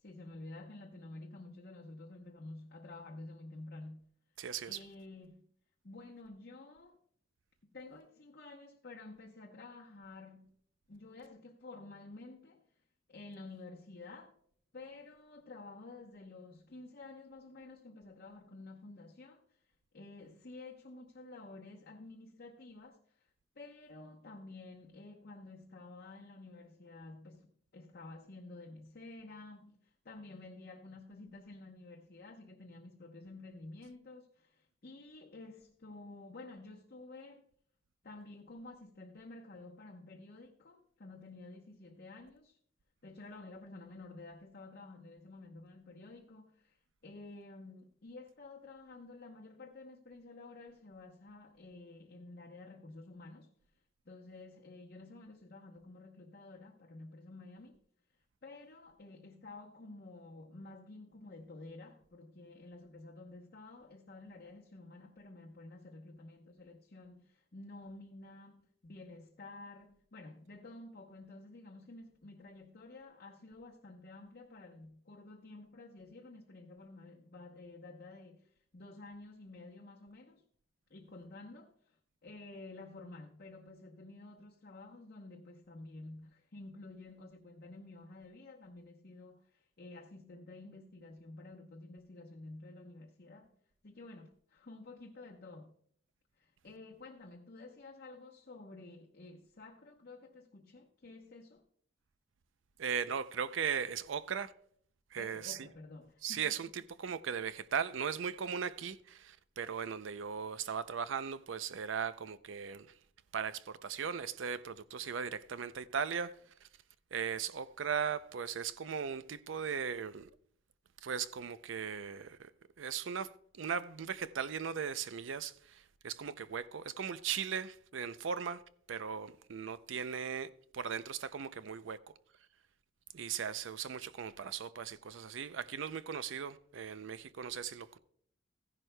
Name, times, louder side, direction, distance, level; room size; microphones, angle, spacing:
voice 1, 0.0-4.1 4.7-5.5 5.8-7.0 7.7-10.6 10.9-12.6 13.1-14.4 14.7-19.4 19.9-23.3 23.5-37.5 38.0-42.6 43.0-53.5 54.1-57.8 58.4-80.4 80.9-82.0 82.2-93.5 93.8-95.7 96.4-101.7 105.2-106.5, left 2 dB, 50° left, 0.9 m, -51 dB
voice 2, 4.4-4.8 102.8-104.5 105.1-105.7 106.2-113.0 113.3-116.3 116.6-116.7 117.1-120.3 121.0-122.5 122.8-128.6 128.9-132.0 133.1-138.0, right 7 dB, 70° right, 0.5 m, -38 dB
15.0 x 11.0 x 2.2 m
head